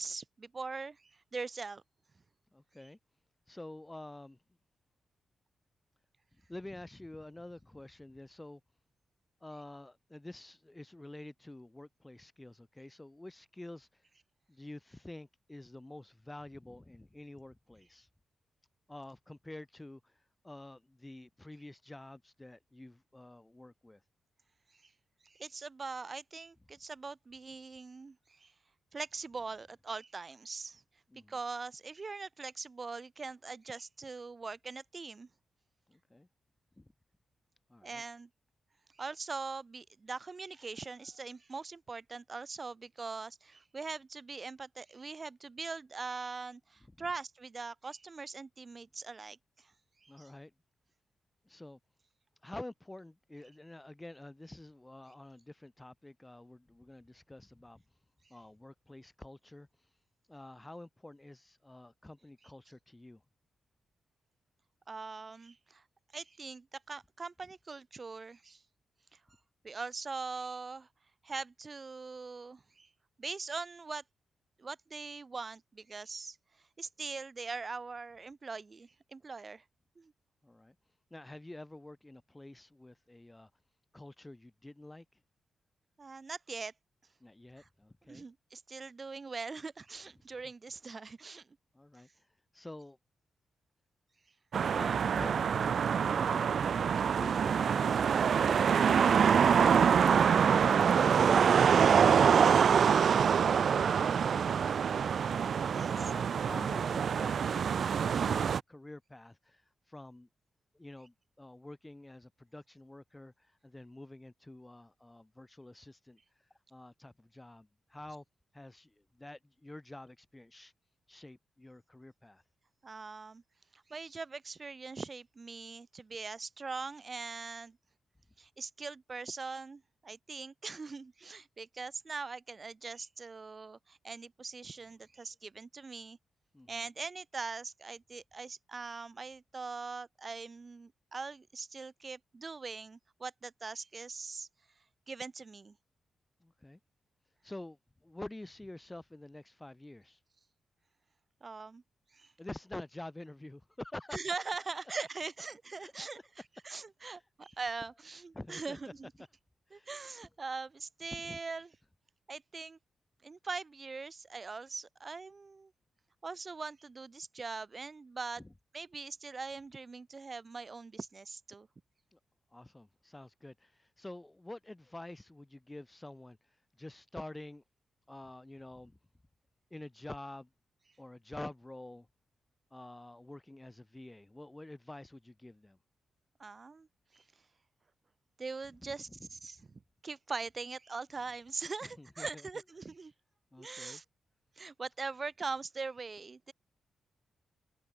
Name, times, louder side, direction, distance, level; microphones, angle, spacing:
voice 1, 0.0-1.8 2.8-2.9 24.8-24.9 25.2-28.5 28.9-30.8 31.3-35.3 37.8-38.3 38.9-49.7 50.0-50.3 64.9-65.8 66.1-68.6 69.1-69.2 69.6-70.9 71.2-72.9 73.2-74.0 74.6-76.4 76.8-79.6 80.0-80.1 86.0-86.7 87.6-87.7 88.1-91.5 105.7-106.0 122.8-123.4 123.7-127.8 128.4-136.2 136.7-144.5 145.1-145.8 151.4-151.8 152.1-152.3 154.1-156.2 156.6-159.1 159.7-161.7 162.3-162.8 163.2-165.7 166.2-168.4 168.7-171.7 186.4-186.9 187.1-187.2 188.4-189.6 190.0-193.1 193.6-194.0 194.6-196.5, right 4 dB, 35° right, 1.3 m, -42 dB
voice 2, 2.5-3.0 3.5-4.4 6.5-8.6 9.4-13.9 14.5-18.1 18.9-20.1 20.4-24.0 31.1-31.3 35.9-36.3 36.8-36.9 37.7-38.0 47.0-47.1 50.1-50.5 51.5-51.8 52.4-57.8 58.3-59.7 60.3-63.2 80.4-80.8 81.1-83.5 83.9-85.1 87.2-88.3 90.4-90.5 91.7-92.1 92.5-93.0 94.7-99.5 102.0-105.3 105.9-109.6 109.9-110.3 110.7-116.2 116.7-118.2 118.5-120.7 121.1-122.4 136.5-136.8 146.4-146.8 147.4-147.8 148.0-150.2 152.4-154.2 155.8-155.9 157.0-157.2 158.3-158.8 159.7-159.9 161.1-161.4 168.4-168.5 172.1-172.2 172.5-176.4 176.8-177.6 178.1-179.0 179.7-180.5 181.0-182.1 182.7-185.8 188.8-188.9 189.2-189.3 191.8-192.5 193.5-194.0, left 1 dB, 15° left, 2.0 m, -48 dB
sound 1, 94.5-108.6, right 7 dB, 65° right, 0.6 m, -26 dB
cardioid pair, 105°, 0 cm